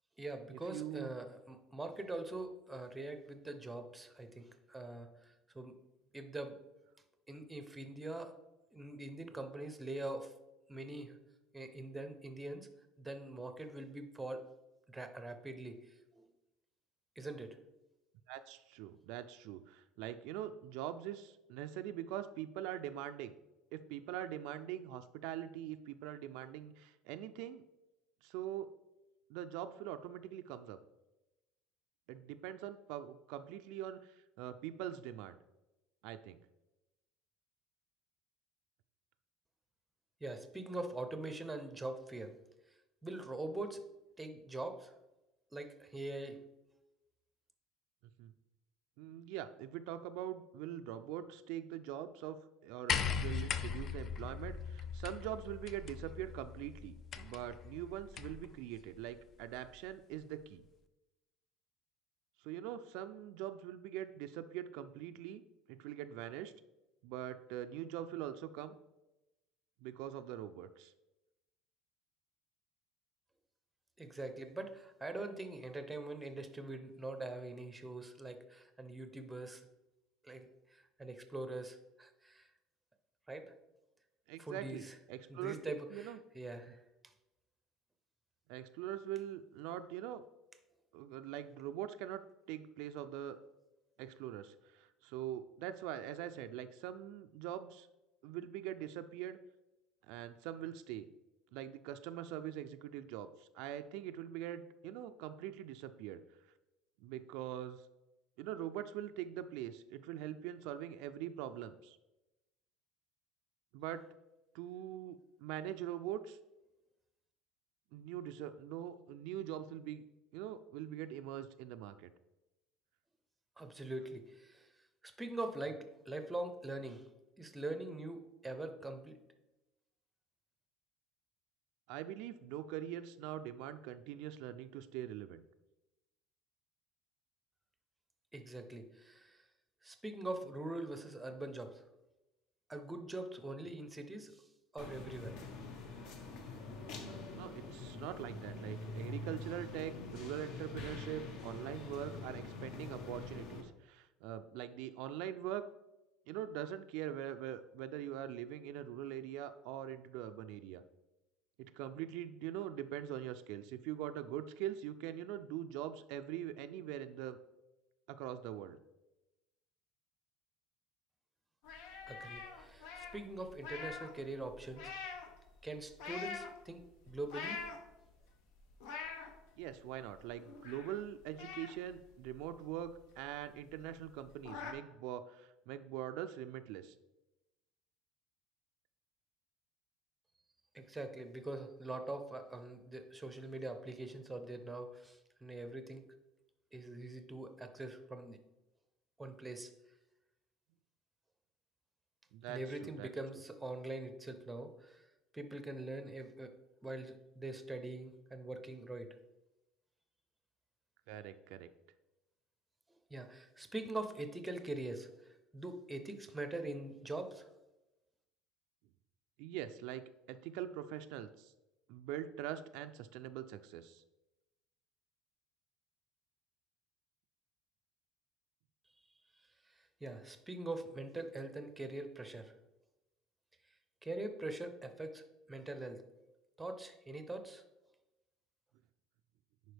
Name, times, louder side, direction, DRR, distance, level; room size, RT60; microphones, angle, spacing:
voice 1, 0.2-5.8 6.1-6.6 7.3-8.3 8.7-10.3 10.7-11.2 11.5-12.7 13.0-14.5 14.9-16.2 17.2-17.6 40.2-42.3 43.0-43.8 44.2-44.9 45.5-46.4 74.0-79.6 80.2-82.5 83.3-83.5 84.4-85.0 85.3-86.8 123.6-124.7 125.0-127.1 127.4-129.2 138.3-139.4 139.8-141.8 142.7-144.4 144.7-145.4 172.1-174.9 175.6-177.7 190.7-196.0 196.7-198.4 199.2-199.7 202.5-205.1 205.3-206.5 206.8-209.1 213.1-217.5 230.0-232.5 234.0-236.0 236.6-237.6, right 2 dB, 10° right, 8 dB, 0.6 m, -43 dB
voice 2, 0.7-1.1 18.3-23.3 23.7-27.6 28.2-28.7 29.3-30.8 32.1-35.4 36.0-36.4 48.2-48.3 49.0-60.6 62.4-65.4 65.7-66.5 67.0-68.7 69.8-70.9 84.3-85.5 85.9-86.2 88.5-90.2 90.9-92.2 92.5-93.4 94.0-97.9 98.2-99.4 100.1-101.1 101.5-106.2 107.0-107.8 108.4-112.0 113.7-114.0 114.5-116.4 117.9-120.0 120.3-122.1 131.9-135.4 147.3-155.6 156.3-160.8 161.6-167.4 168.1-168.8 179.6-186.9 202.3-203.1 211.1-211.7 219.4-221.5 221.9-224.0, right 11 dB, 70° right, 9 dB, 0.4 m, -43 dB
sound 1, 52.9-58.5 59.6-59.7, left 6 dB, 30° left, 0.4 m, -39 dB
sound 2, 144.8-153.6, left 3 dB, 60° left, 1.4 m, -45 dB
sound 3, 171.6-174.2 174.5-175.4 175.9-176.5 177.1-178.1 178.5-179.3 179.8-179.9 180.1-181.0 181.4-182.9 183.2-183.3 183.7-183.8 184.1-184.7, left 5 dB, 80° left, 1.0 m, -45 dB
10.5 x 4.5 x 3.4 m, 0.99 s
cardioid pair, 155°, 0 cm